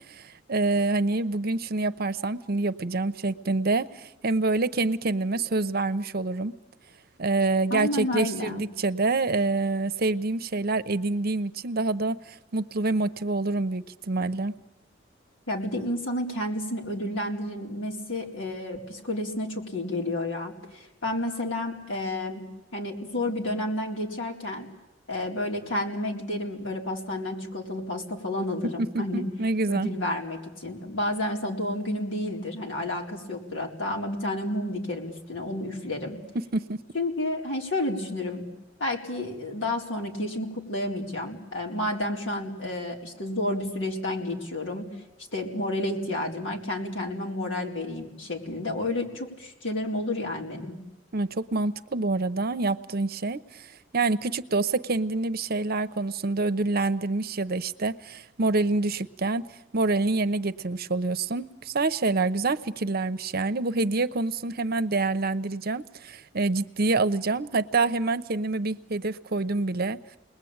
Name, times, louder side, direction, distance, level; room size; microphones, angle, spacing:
voice 1, 0.1-6.5 7.2-14.5 29.1-29.9 36.3-36.8 51.1-59.5 59.7-70.2, right 3 dB, 50° right, 0.8 m, -27 dB
voice 2, 7.7-8.6 15.5-22.4 22.7-24.7 25.1-29.3 29.7-36.2 36.9-38.5 38.8-44.9 45.3-50.7, left 1 dB, 65° left, 4.1 m, -31 dB
29.5 x 21.0 x 8.8 m
head